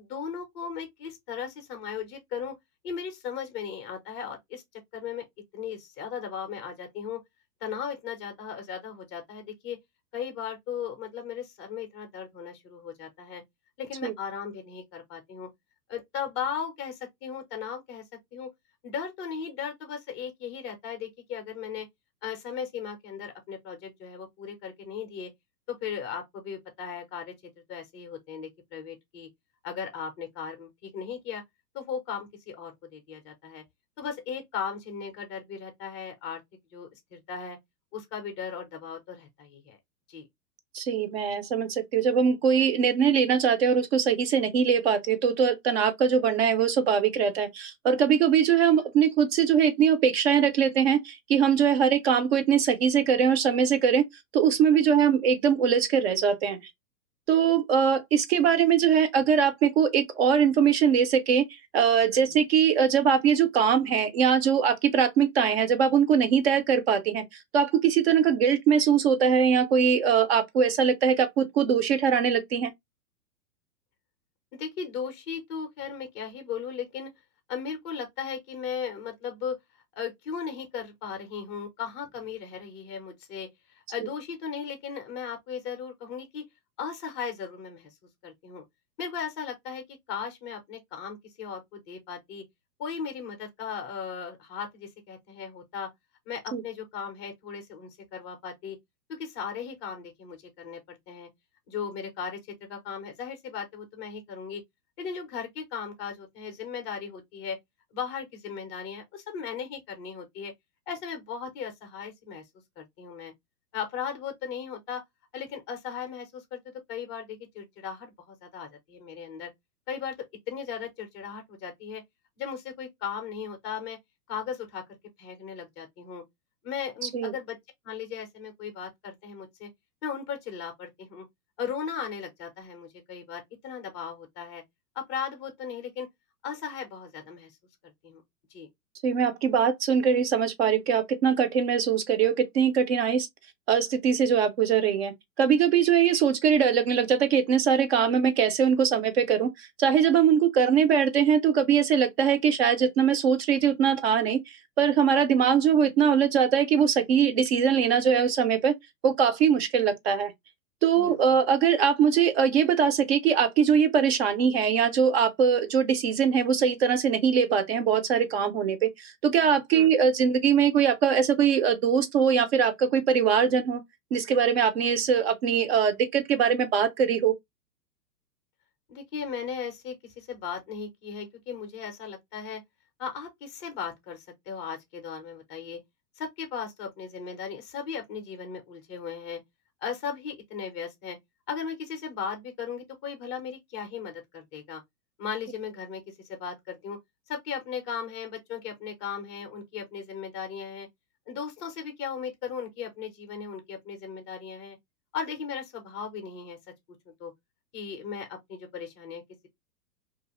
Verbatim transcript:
दोनों को मैं किस तरह से समायोजित करूँ, ये मेरी समझ में नहीं आता है और इस चक्कर में मैं इतनी ज़्यादा दबाव में आ जाती हूँ, तनाव इतना ज़्यादा ज़्यादा हो जाता है। देखिए, कई बार तो मतलब मेरे सर में इतना दर्द होना शुरू हो जाता है, लेकिन मैं जी। आराम भी नहीं कर पाती हूँ। अ, दबाव कह सकती हूँ, तनाव कह सकती हूँ, डर तो नहीं, डर तो बस एक यही रहता है देखिए कि अगर मैंने अ, समय सीमा के अंदर अपने प्रोजेक्ट जो है वो पूरे करके नहीं दिए, तो फिर आपको भी पता है कार्य क्षेत्र तो ऐसे ही होते हैं देखिए प्राइवेट की अगर आपने काम ठीक नहीं किया, तो वो काम किसी और को दे दिया जाता है। तो बस एक काम छिनने का डर भी रहता है, आर्थिक जो स्थिरता है, उसका भी डर और दबाव तो रहता ही है। जी। जी, मैं समझ सकती हूँ। जब हम कोई निर्णय लेना चाहते हैं और उसको सही से नहीं ले पाते, तो तो तनाव का जो बढ़ना है, वो स्वाभाविक रहता है। और कभी-कभी जो है हम अपने खुद से जो है इतनी अपेक्षाएँ रख लेते हैं कि हम जो है हर एक काम को इतने सही से करें और समय से करें, तो उसमें भी जो है हम एकदम उलझ कर रह जाते हैं। तो अ, इसके बारे में जो है अगर आप मेरे को एक और इन्फॉर्मेशन दे सकें, अ, जैसे कि अ, जब आप ये जो काम है या जो आपकी प्राथमिकताएँ हैं, जब आप उनको नहीं तय कर पाती हैं, तो आपको किसी तरह का गिल्ट महसूस होता है या कोई अ, आपको ऐसा लगता है कि आप खुद को दोषी ठहराने लगती हैं? देखिए, दोषी तो ख़ैर मैं क्या ही बोलूँ लेकिन अ, मेरे को लगता है कि मैं मतलब अ, क्यों नहीं कर पा रही हूँ, कहाँ कमी रह रही है मुझसे। अ, जी। दोषी तो नहीं लेकिन मैं आपको ये ज़रूर कहूँगी कि असहाय ज़रूर मैं महसूस करती हूँ। मेरे को ऐसा लगता है कि काश मैं अपने काम किसी और को दे पाती, कोई मेरी मदद का अ, हाथ जिसे कहते हैं होता, मैं जी। अपने जो काम है थोड़े-से उनसे करवा पाती, क्योंकि सारे ही काम देखिए मुझे करने पड़ते हैं। जो मेरे कार्य क्षेत्र का काम है, ज़ाहिर-सी बात है वो तो मैं ही करूँगी। लेकिन जो घर के काम-काज होते हैं, ज़िम्मेदारी होती है, बाहर की ज़िम्मेदारियाँ हैं, वो सब मैंने ही करनी होती है। ऐसे में बहुत ही असहाय-सी महसूस करती हूँ मैं। अपराध बोध तो नहीं होता, लेकिन असहाय महसूस करती हूँ तो कई बार देखिए चिड़चिड़ाहट बहुत ज़्यादा आ जाती है मेरे अंदर। कई बार तो इतनी ज़्यादा चिड़चिड़ाहट हो जाती है, जब मुझसे कोई काम नहीं होता, मैं कागज़ उठा कर के फेंकने लग जाती हूँ। मैं उम, जी। अगर बच्चे मान लीजिए ऐसे में कोई बात करते हैं मुझसे, मैं उन पर चिल्ला पड़ती हूँ। रोना आने लग जाता है मुझे कई बार, इतना दबाव होता है। अपराध बोध तो नहीं लेकिन असहाय बहुत ज़्यादा महसूस करती हूँ। जी। जी, मैं आपकी बात सुनकर ही समझ पा रही हूँ कि आप कितना कठिन महसूस कर रही हो, कितनी कठिनाई स अ, स्थिति से जो आप गुज़र रही हैं। कभी-कभी जो है ये सोचकर ही डर लगने लग जाता है कि इतने सारे काम हैं, मैं कैसे उनको समय पे करूँ? चाहे जब हम उनको करने बैठते हैं तो कभी ऐसे लगता है कि शायद जितना मैं सोच रही थी उतना था नहीं, पर हमारा दिमाग जो है वो इतना उलझ जाता है कि वो सही डिसीज़न लेना जो है उस समय पे, वो काफ़ी मुश्किल लगता है। तो अ, बिल्कुल। अगर आप मुझे अ, ये बता सकें कि आपकी जो ये परेशानी है या जो आप अ, जो डिसीज़न है वो सही तरह से नहीं ले पाते हैं बहुत सारे काम होने पे, तो क्या हुँ। आपकी अ, ज़िंदगी में कोई आपका ऐसा कोई अ, दोस्त हो या फिर आपका कोई परिवारजन हो, जिसके बारे में आपने इस अपनी अ, दिक्कत के बारे में बात करी हो? देखिए, मैंने ऐसे किसी से बात नहीं की है क्योंकि मुझे ऐसा लगता है अ, आप किससे बात कर सकते हो आज के दौर में बताइए? सबके पास तो अपनी ज़िम्मेदारी सभी अपने जीवन में उलझे हुए हैं। अ, सभी इतने व्यस्त हैं। अगर मैं किसी से बात भी करूँगी तो कोई भला मेरी क्या ही मदद कर देगा? मान लीजिए मैं घर में किसी से बात करती हूँ, सबके अपने काम हैं, बच्चों के अपने काम हैं, उनकी अपनी ज़िम्मेदारियाँ हैं। दोस्तों से भी क्या उम्मीद करूँ? उनके अपने जीवन है, उनकी अपनी ज़िम्मेदारियाँ हैं। और देखिए मेरा स्वभाव भी नहीं है सच पूछूँ तो। कि मैं अपनी जो परेशानियाँ किसी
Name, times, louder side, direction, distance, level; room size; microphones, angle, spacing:
voice 1, 0.0-2.6 2.8-4.6 4.9-5.2 5.5-7.2 7.6-9.8 10.1-13.4 13.8-15.5 15.9-18.0 18.3-18.5 18.8-21.9 22.2-25.3 25.7-27.3 27.7-29.3 29.6-31.4 31.7-33.6 34.0-36.4 36.7-37.6 37.9-39.8 40.1-40.3 62.3-62.4 74.5-77.1 77.5-79.6 80.0-83.5 83.9-86.4 86.8-87.9 88.2-88.6 89.0-92.4 92.8-95.9 96.3-98.8 99.1-101.3 101.7-104.6 105.0-107.6 107.9-110.5 110.9-112.4 112.8-113.3 113.7-115.0 115.3-116.6 116.9-119.5 119.9-120.2 120.5-122.0 122.4-124.0 124.3-124.8 125.2-126.2 126.6-127.6 127.8-129.7 130.0-131.3 131.6-134.6 135.0-136.1 136.4-137.5 137.8-138.2 138.5-138.7 160.9-161.4 169.7-169.9 178.9-182.6 183.0-185.8 186.2-189.4 189.8-191.2 191.5-194.8 195.2-197.0 197.3-200.9 201.3-204.8 205.1-206.6 207.2-207.3 207.7-209.2, left 7 dB, 20° left, 0.5 m, -37 dB
voice 2, 40.7-54.0 54.3-56.6 57.3-61.5 61.7-67.2 67.5-72.7 96.5-96.6 127.1-127.3 139.0-143.3 143.7-145.1 145.4-154.4 154.8-158.7 159.0-160.3 160.8-173.8 174.1-177.3, right 7 dB, 40° right, 0.5 m, -22 dB
2.4 x 2.4 x 2.9 m
hypercardioid pair, 130°, 50 cm